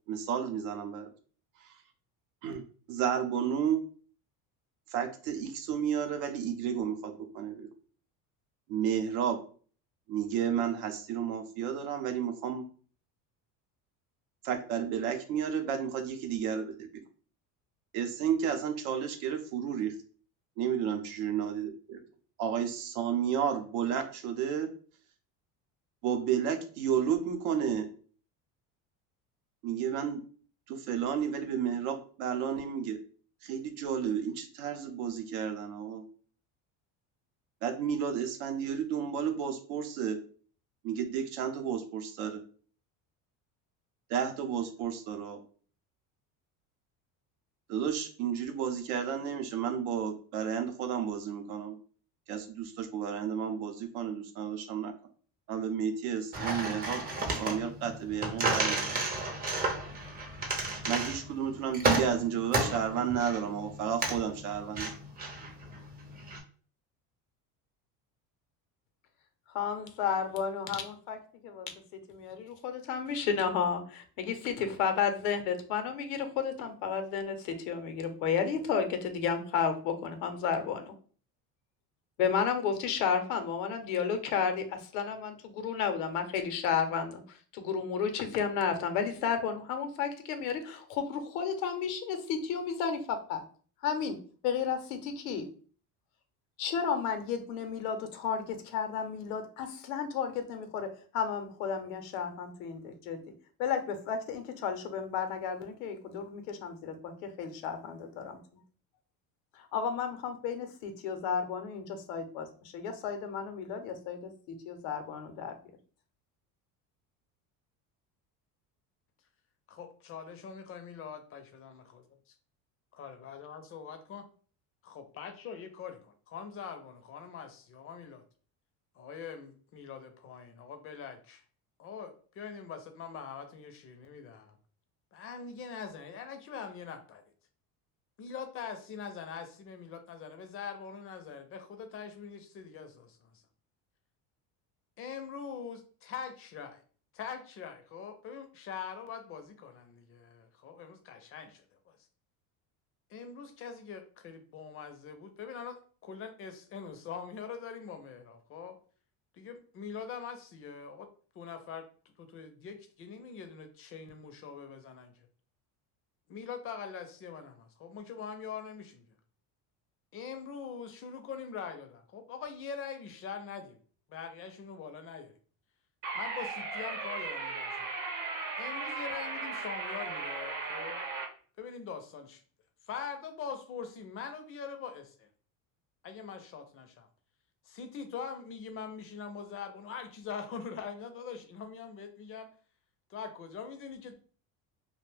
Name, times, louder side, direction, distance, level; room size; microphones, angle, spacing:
voice 1, 0.1-1.1 1.6-1.7 2.4-3.8 4.9-7.7 8.7-9.4 10.1-12.6 14.4-16.9 17.9-19.9 20.6-22.0 22.4-24.7 26.0-27.9 29.6-30.2 30.7-33.0 33.4-36.0 37.6-40.2 40.8-42.4 44.1-45.4 47.7-51.8 52.3-54.9 55.5-57.0 57.3-59.0 60.8-64.9, right 8 dB, 85° right, 0.6 m, -32 dB
sound 1, 56.3-66.4, right 2 dB, 25° right, 0.5 m, -33 dB
voice 2, 69.5-71.2 71.4-71.7 72.1-80.9 82.2-93.4 93.8-94.2 94.4-95.5 96.6-103.2 103.6-108.4 109.6-112.5 112.7-115.5, left 7 dB, 90° left, 0.7 m, -32 dB
voice 3, 119.7-122.0 122.9-124.3 124.8-128.2 129.0-131.4 131.8-134.6 135.1-137.2 138.2-143.4 145.0-146.8 147.1-152.0 153.1-158.8 159.4-161.1 161.4-161.9 162.2-165.1 166.3-169.0 170.1-173.8 174.1-175.4 176.1-177.9 178.6-181.0 181.6-182.4 182.9-185.3 186.0-187.1 187.7-192.5 193.1-194.1, left 6 dB, 35° left, 0.4 m, -43 dB
sound 2, 176.0-181.3, right 4 dB, 50° right, 0.8 m, -36 dB
2.5 x 2.1 x 3.2 m
cardioid pair, 125°, 39 cm